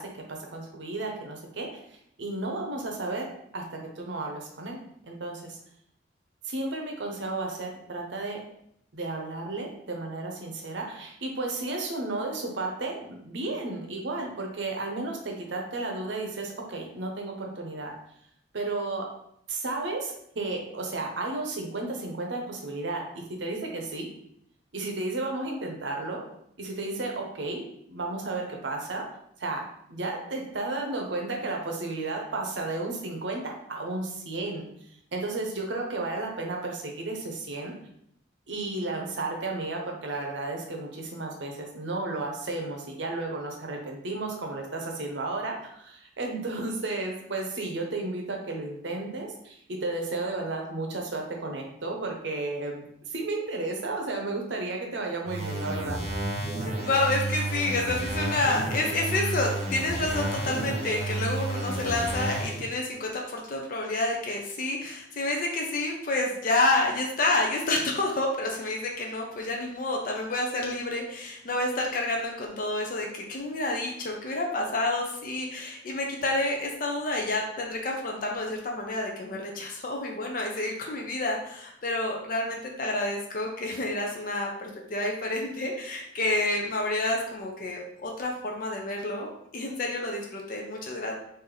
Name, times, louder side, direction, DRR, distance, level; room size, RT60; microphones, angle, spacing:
voice 1, 0.0-3.3 3.5-5.6 6.4-8.4 8.9-17.9 18.5-19.1 19.5-24.1 24.7-26.2 26.6-29.1 29.4-34.6 35.1-37.7 38.5-56.0, right 2 dB, 70° right, 1 dB, 0.7 m, -33 dB
sound 1, 55.3-62.7, right 2 dB, 35° right, 0.7 m, -31 dB
voice 2, 56.6-91.1, left 2 dB, 45° left, 0 dB, 0.5 m, -29 dB
3.1 x 2.6 x 3.8 m, 0.73 s
head